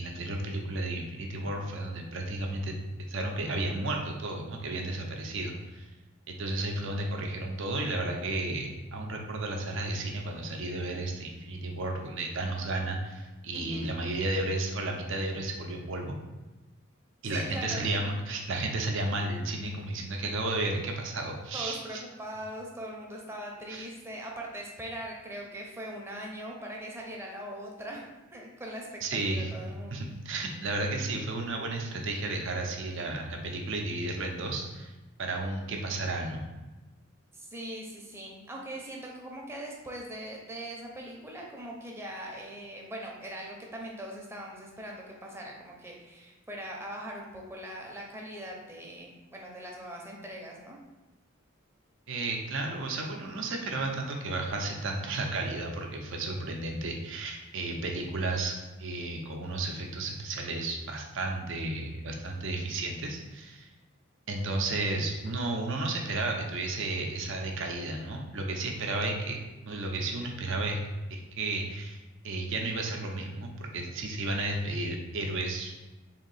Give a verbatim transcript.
la anterior película de Infinity War fue donde prácticamente pensaron que habían muerto todos, ¿no? Que habían desaparecido. Entonces ahí fue donde corrigieron todo y la verdad que aún recuerdo las salas de cine cuando salí de ver este Infinity War donde Thanos gana y la mayoría de héroes o la mitad de héroes se volvió polvo y la Sí, gente claro. salía la gente salía mal del cine como diciendo que acabo de ver, ¿qué ha pasado? Todos preocupados, todo el mundo estaba triste. Aparte de esperar, creo que fue un año para que saliera la otra, con la expectativa de Sí, todo el mundo. la verdad que sí, fue una buena estrategia dejar así la, la película y dividirla en dos para un qué pasará, ¿no? Sí, sí, sí. Aunque siento que como que después de, de esa película, como que ya, eh, bueno, era algo que también todos estábamos esperando que pasara, como que fuera a bajar un poco la, la calidad de, bueno, de las nuevas entregas, ¿no? Eh, claro, o sea, bueno, no se esperaba tanto que bajase tanto la calidad porque fue sorprendente. Eh, películas eh, con unos efectos especiales bastante, bastante eficientes. Entonces, no, uno no se esperaba que tuviese esa decaída, ¿no? Lo que sí esperaba es que, lo que sí uno esperaba es, es que eh, ya no iba a ser lo mismo, porque sí se iban a despedir héroes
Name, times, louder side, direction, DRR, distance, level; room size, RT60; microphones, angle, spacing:
voice 1, 0.0-2.7 3.0-5.8 6.3-16.2 17.2-22.0 23.7-23.9 29.0-29.5 29.9-34.9 35.2-36.4 52.1-63.7 64.3-69.4 69.7-70.8 71.1-72.0 72.2-75.8, right 2 dB, 65° right, 2 dB, 0.6 m, -33 dB
voice 2, 13.5-13.9 17.3-18.0 21.5-28.0 28.3-30.1 37.3-50.8, right 1 dB, 10° right, -1 dB, 0.6 m, -41 dB
3.7 x 2.7 x 4.0 m, 1.1 s
head